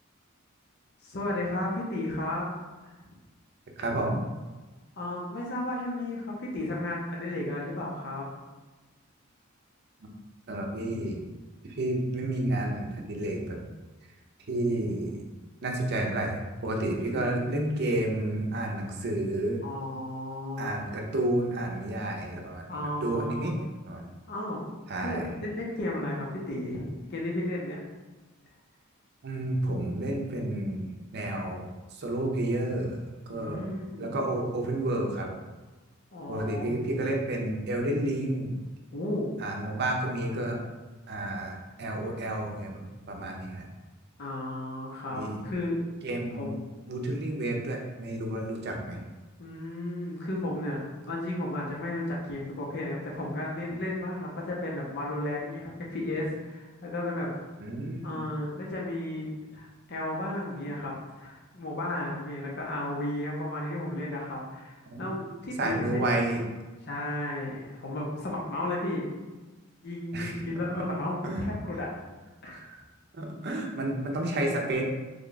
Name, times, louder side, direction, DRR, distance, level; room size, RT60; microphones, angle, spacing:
voice 1, 1.0-2.5 5.0-8.3 17.0-17.9 19.6-20.8 22.7-23.6 24.3-24.6 25.0-27.8 33.3-34.2 36.1-36.8 38.9-39.3 44.2-45.8 46.3-46.6 49.4-57.3 58.0-66.1 66.9-69.1 69.8-71.9 72.4-72.6, left 1 dB, 55° left, -3 dB, 0.7 m, -34 dB
voice 2, 3.8-4.2 10.5-11.2 11.6-13.6 14.5-15.2 15.6-19.6 20.6-22.7 23.0-23.5 23.9-24.0 24.9-25.2 29.2-31.7 32.0-33.0 33.3-33.7 34.0-35.3 36.3-38.5 39.4-40.6 41.1-43.7 45.1-45.4 46.0-46.5 46.9-49.0 57.6-58.2 64.9-65.1 65.6-66.4 70.1-71.4 72.5-72.8 73.1-74.9, right 1 dB, 55° right, 1 dB, 0.6 m, -31 dB
3.2 x 2.3 x 3.9 m, 1.2 s
head